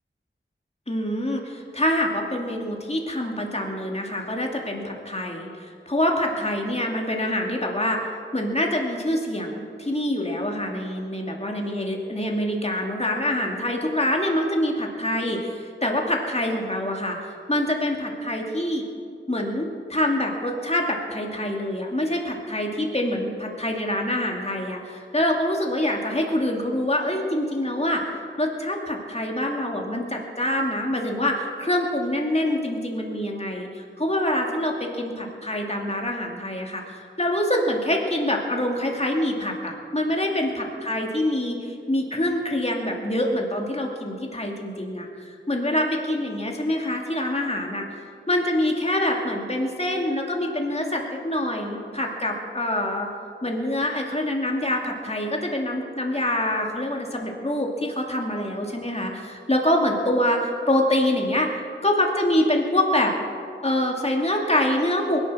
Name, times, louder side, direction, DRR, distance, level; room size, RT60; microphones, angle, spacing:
voice 1, 0.9-8.0 8.3-18.9 19.3-28.1 28.4-48.0 48.3-53.1 53.4-61.5 61.8-63.1 63.6-65.2, left 1 dB, 30° left, 0 dB, 2.5 m, -25 dB
22.0 x 10.5 x 6.3 m, 2.3 s
wide cardioid pair, 55°, 21 cm